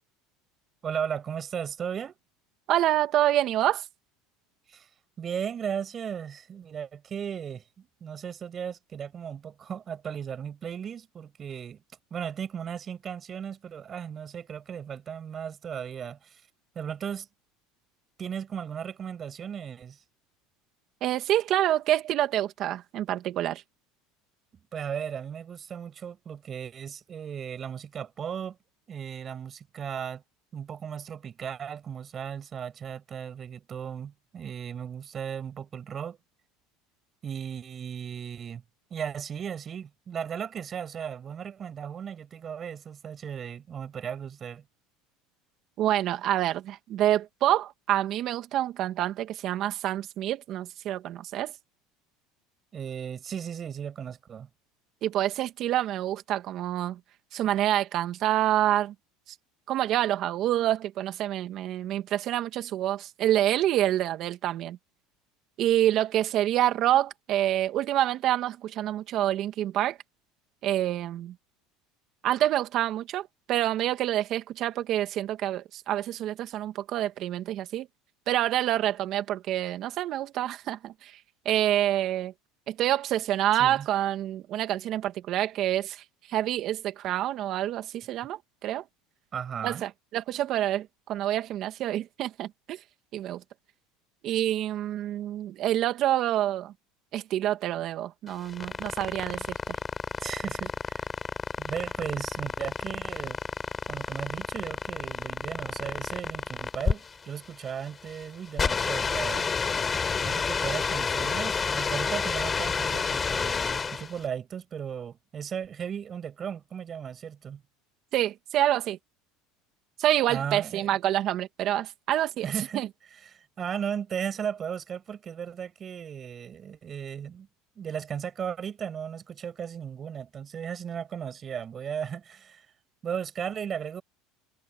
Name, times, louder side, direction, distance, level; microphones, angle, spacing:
voice 1, 0.8-2.2 4.7-4.9 5.2-11.8 12.1-16.4 16.8-17.3 18.2-20.0 24.7-28.6 28.9-30.2 30.5-36.2 37.2-38.6 38.9-44.6 52.7-54.5 83.5-83.9 89.3-89.8 100.2-101.1 101.6-103.4 103.9-109.5 110.3-117.6 120.3-121.0 122.4-122.9 123.2-127.5 127.8-132.7 133.0-134.0, right 8 dB, 30° right, 7.0 m, -36 dB
voice 2, 2.7-3.8 21.0-23.6 45.8-51.5 55.0-57.0 57.3-58.9 59.7-64.8 65.6-70.0 70.6-71.3 72.2-77.9 78.3-81.1 81.5-82.3 82.7-86.0 86.3-88.8 89.6-92.8 93.1-93.4 94.2-96.7 97.1-99.8 118.1-119.0 120.0-122.5 122.7-122.9, right 12 dB, 50° right, 2.1 m, -27 dB
sound 1, 98.3-114.2, left 5 dB, 20° left, 5.1 m, -30 dB
supercardioid pair, 125°, 0 cm